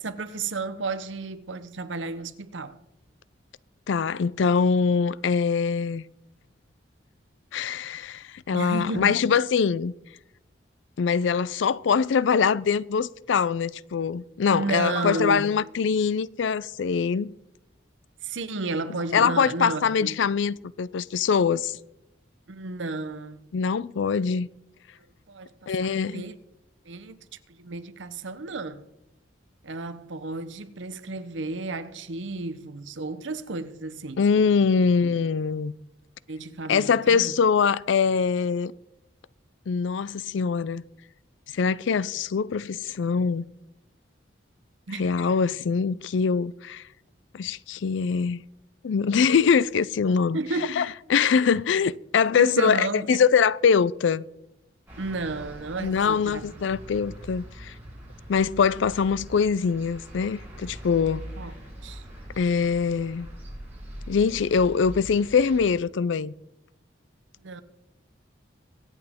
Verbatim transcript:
essa profissão pode, pode trabalhar em hospital. Tá, então, é, ela, mas tipo assim, mas ela só pode trabalhar dentro do hospital, né? Tipo, não, ela pode trabalhar Não, numa clínica, sei. sim, ela pode. Ela Não, pode não, passar medicamento para as pessoas? não, Não pode. pode passar medicamento, tipo de medicação, não. Ela pode prescrever ativos, outras coisas assim. Hum, essa Medicamento, não. pessoa é. Nossa Senhora, será que é a sua profissão real, assim, que eu acho que é. Meu Deus, eu esqueci o nome. É a pessoa, é Pronto. fisioterapeuta? Não, não é Não, não é fisioterapeuta. fisioterapeuta. Mas pode passar umas coisinhas, né? Então, tipo, Pode. gente, eu, eu pensei em enfermeiro também. Não.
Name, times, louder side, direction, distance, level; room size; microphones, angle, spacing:
voice 1, 0.0-2.8 8.5-9.2 14.5-15.5 18.2-20.2 22.5-23.5 25.3-26.4 26.8-27.2 27.5-28.9 29.6-34.2 36.3-37.3 44.9-45.1 50.3-50.8 52.4-53.2 55.0-56.5 61.4-61.5 61.8-62.0 67.4-67.6, right 3 dB, 80° right, 0.8 m, -32 dB
voice 2, 3.9-6.0 7.5-9.9 11.0-17.3 19.1-21.8 23.5-24.5 25.7-26.3 34.2-35.7 36.7-38.7 39.7-40.8 41.5-43.4 45.0-46.8 47.3-48.4 48.8-50.4 50.7-54.2 55.8-57.7 58.3-61.2 62.4-63.3 64.1-66.3, left 6 dB, 80° left, 0.4 m, -23 dB
sound 1, 54.9-65.7, equal, 10° right, 5.9 m, -42 dB
24.0 x 8.0 x 3.6 m
head